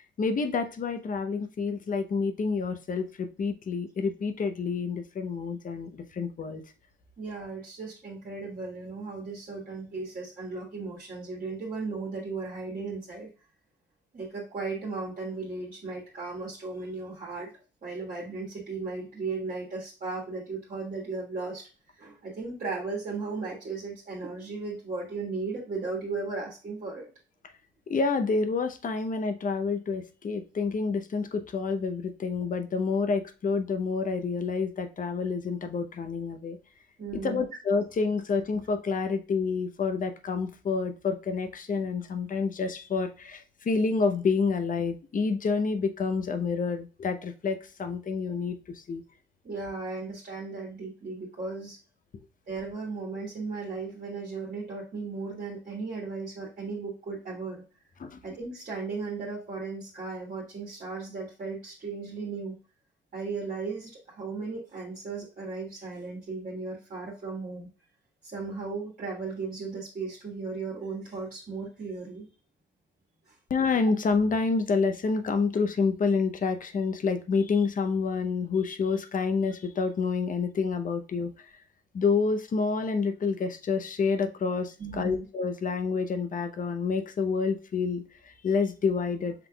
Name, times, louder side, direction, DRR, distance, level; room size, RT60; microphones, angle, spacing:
voice 1, 0.2-6.6 27.9-36.6 37.2-49.0 58.0-58.2 73.5-81.3 81.9-89.3, left 4 dB, 40° left, 8 dB, 0.8 m, -28 dB
voice 2, 7.2-13.3 14.1-17.5 17.8-21.7 22.0-27.1 37.0-37.4 49.4-51.8 52.5-57.6 58.2-62.5 63.1-67.7 68.2-72.3 73.3-73.4 84.8-85.2, right 4 dB, 40° right, -3 dB, 1.7 m, -36 dB
5.8 x 3.5 x 2.3 m, 0.36 s
cardioid pair, 90°, 20 cm